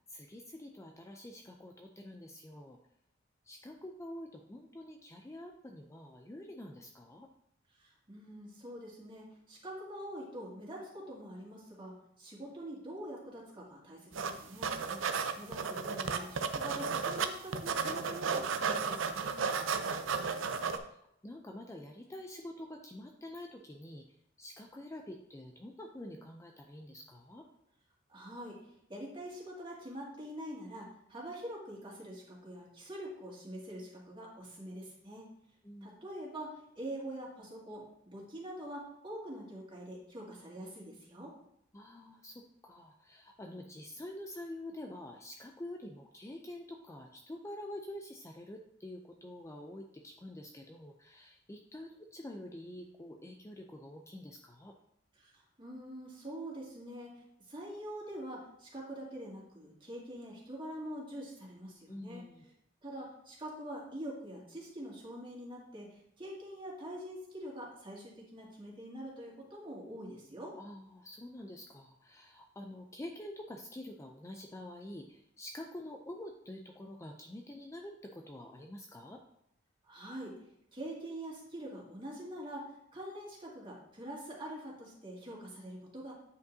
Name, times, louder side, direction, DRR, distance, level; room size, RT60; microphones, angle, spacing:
voice 1, 0.1-2.8 3.4-7.3 14.9-15.0 19.7-24.0 24.4-27.5 35.6-35.9 41.7-54.7 61.9-62.5 70.6-79.2, left 1 dB, 15° left, 2 dB, 0.4 m, -47 dB
voice 2, 7.8-14.7 15.4-19.4 28.1-28.6 28.9-35.3 35.8-41.3 55.2-55.3 55.6-57.2 57.5-62.3 62.8-65.9 66.2-70.5 79.8-80.3 80.7-82.6 82.9-86.1, right 1 dB, 25° right, -4 dB, 2.2 m, -45 dB
sound 1, 14.1-14.3 14.6-17.3 17.5-20.8, right 5 dB, 85° right, 0.6 m, -33 dB
9.2 x 5.3 x 2.7 m, 0.74 s
head